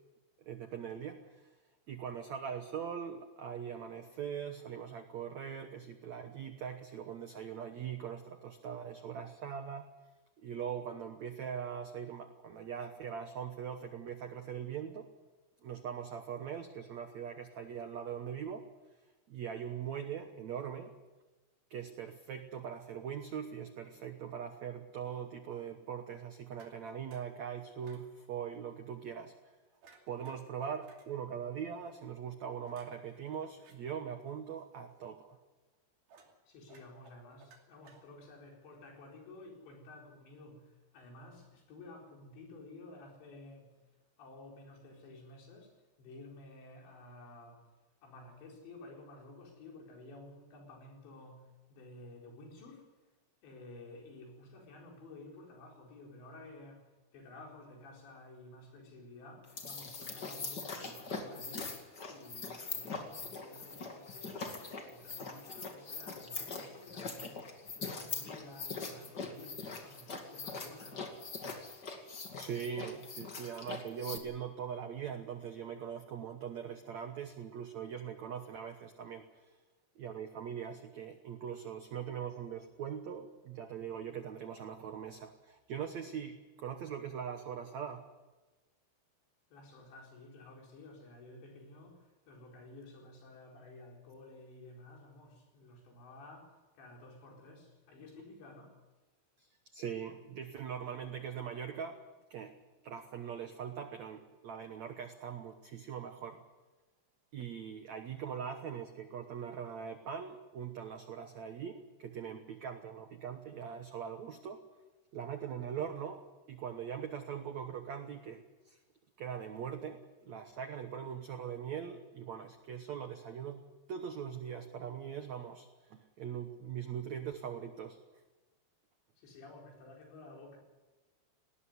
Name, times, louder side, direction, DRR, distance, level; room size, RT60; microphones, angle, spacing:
voice 1, 0.5-1.5 1.9-9.9 10.4-15.1 15.6-18.7 19.3-20.9 21.7-29.3 30.1-35.4 72.4-79.5 79.9-88.0 99.4-99.5 99.7-102.0 102.3-102.5 102.8-106.4 107.3-114.6 115.1-118.8 119.2-123.6 123.9-128.0, right 8 dB, 75° right, 7 dB, 1.6 m, -41 dB
sound 1, 26.5-27.4 27.8-28.1 29.8-31.1 32.6-33.8 36.1-36.4 36.7-38.4, right 5 dB, 60° right, 4.4 m, -61 dB
voice 2, 36.5-43.7 44.2-45.7 46.0-47.6 48.0-52.9 53.4-61.7 62.1-67.4 67.8-71.1 89.5-98.8 120.5-120.6 129.2-130.6, left 2 dB, 85° left, 0 dB, 6.8 m, -53 dB
sound 2, 59.5-74.2, left 4 dB, 35° left, 2.0 m, -42 dB
19.5 x 18.5 x 9.7 m, 1.2 s
omnidirectional pair, 5.0 m